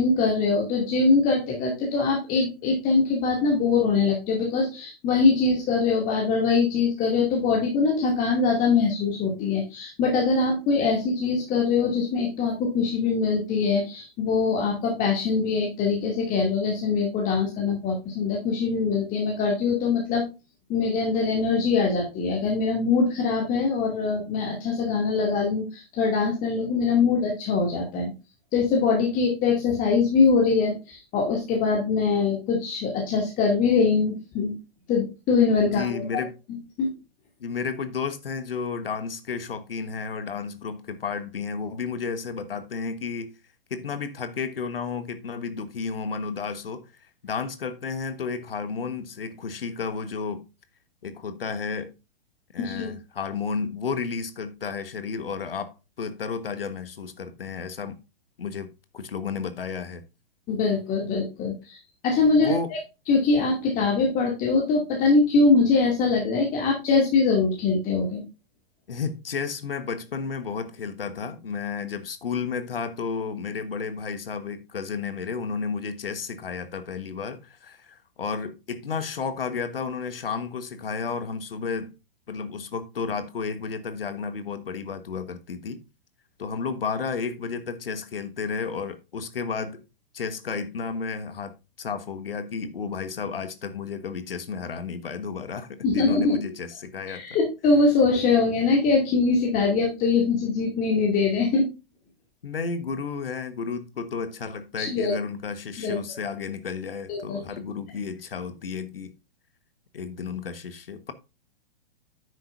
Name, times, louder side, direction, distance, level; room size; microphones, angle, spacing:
voice 1, 0.0-20.2 20.7-28.1 28.5-34.5 34.9-36.2 36.8-36.9 52.6-53.0 60.5-61.8 62.0-62.6 63.1-68.2 95.8-96.4 97.1-101.7 104.8-105.1 105.8-105.9 107.1-107.4, left 4 dB, 25° left, 2.4 m, -23 dB
voice 2, 35.6-36.3 37.4-43.3 43.7-46.8 47.2-50.4 51.0-51.9 52.5-58.0 58.4-60.0 62.4-62.7 68.9-81.9 82.3-85.8 86.4-89.8 90.1-97.2 102.4-109.1 109.9-111.1, left 5 dB, 70° left, 1.4 m, -32 dB
9.8 x 7.9 x 2.6 m
figure-of-eight pair, 110°, 30 cm